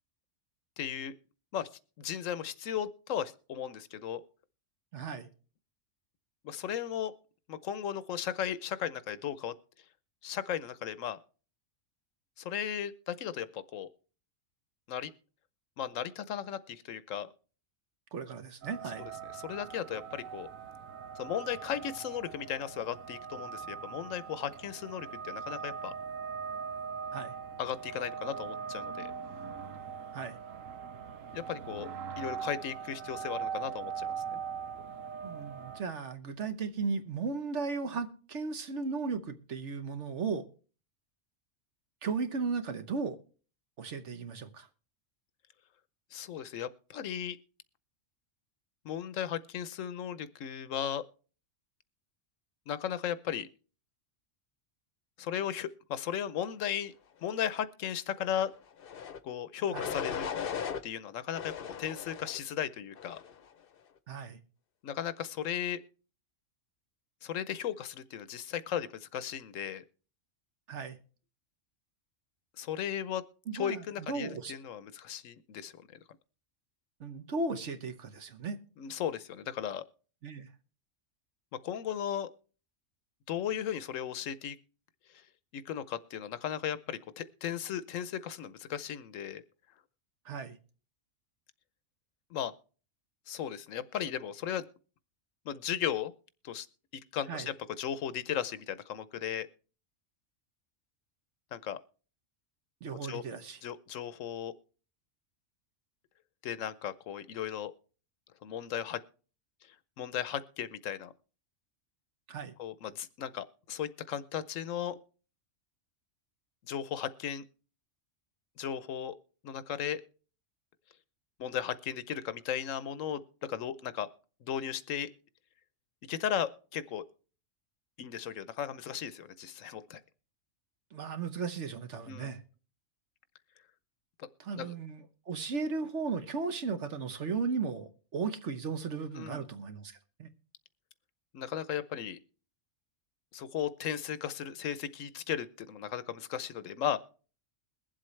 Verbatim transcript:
ていう、まあ、ひ人材も必要とは思うんですけど、はい。ま、それを、ま、今後のこの社会社会の中でどう変わっ社会の中で、まあ、それだけだとやっぱこう、なりま、成り立たなくなっていくというか、これからですね。はい。そうですね、それだけだとやっぱりこう、その問題解決する能力みたいなのは上がっていくと思うんですけど、やっぱ問題をこう発見する能力ってなかなかやっぱはい。上がっていかないのかなと思っちゃうので、はい。やっぱりこう、いろいろ変えていく必要性はあるのかなと思っちゃいますね。うん、じゃあ、具体的に問題を発見する能力っていうものを、教育の中でどう教えていきましょうか？そうですね、やっぱり問題を発見する能力は、なかなかやっぱり、それをひょまあ、それを問題問題発見したから、こう評価されるっていうのはなかなかやっぱこう点数化しづらいというか、はい。なかなかそれそれで評価するっていうのは実際かなり難しいんで、はい。それはじゃあ、教育の中に入れるっていうどうおしのは難しいんですよね、だから。うん、どう教えていくかですよね。うん、そうですよね。だから、ええ。まあ、今後のどういう風にそれを教えていいくのかっていうのはなかなかやっぱりこう、て点数点数化するの難しいんで、はい。まあ、そうですね。やっぱりでもそれは、まあ、授業とし一環とはい。してやっぱこう情報リテラシーみたいな科目で、なんか、情報リこうじょテラシー。じょ情報でなんかこういろいろ、その問題をは問題発見みたいな、はい。こう、まあ、ずなんかそういった形の情報発見情報の中で問題発見できるかみたいなものを、なんかどうなんか導入していけたら結構いいんでしょうけど、なかなか難しいですよね、実際問題。まあ、難しいでしょうね、多うん。分ね。た多なんか分、教える方の教師の方の素養にも大きく依存する部分があるうん、と思いますけどね。なかなかやっぱり、そこを点数化する、成績つけるっていうのもなかなか難しいので、まあ、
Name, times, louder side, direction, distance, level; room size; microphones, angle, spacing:
voice 1, 0.8-1.1 1.5-1.7 2.0-4.2 6.4-7.1 7.5-9.5 10.2-11.2 12.4-13.9 14.9-15.1 15.8-17.3 19.3-20.5 21.2-25.9 27.6-29.1 31.3-31.9 32.2-34.4 46.1-47.4 48.8-51.0 52.7-53.5 55.2-56.9 57.2-58.5 59.2-60.3 60.8-61.5 61.8-63.2 64.8-65.8 67.2-69.8 72.6-73.2 73.5-75.8 78.8-79.8 81.6-82.3 83.3-84.6 85.5-89.4 92.3-92.5 93.3-94.7 95.5-96.1 96.4-96.7 96.9-99.5 101.5-101.8 103.0-103.2 103.6-104.5 106.4-107.7 108.4-109.0 110.0-111.1 112.6-115.0 116.7-117.4 118.6-119.2 119.4-120.0 121.4-124.1 124.4-125.1 126.1-127.0 128.0-130.0 132.1-132.3 134.2-134.3 134.5-134.7 139.1-139.4 141.3-142.2 143.3-147.0, left 9 dB, 85° left, 1.1 m, -36 dB
voice 2, 4.9-5.3 18.1-19.1 27.1-27.3 30.1-30.4 35.2-40.5 42.0-43.2 43.8-44.7 59.7-59.9 64.1-64.4 70.7-71.0 73.5-74.6 77.0-78.6 80.2-80.5 90.2-90.6 97.3-97.5 102.8-103.6 112.3-112.5 130.9-132.4 134.4-140.3, right 4 dB, 65° right, 1.3 m, -36 dB
sound 1, 18.6-35.8, right 6 dB, 85° right, 1.2 m, -41 dB
sound 2, 58.8-59.2 59.7-60.8 61.3-62.4 63.0-63.4, left 7 dB, 55° left, 0.8 m, -37 dB
22.0 x 7.7 x 3.2 m
omnidirectional pair, 1.3 m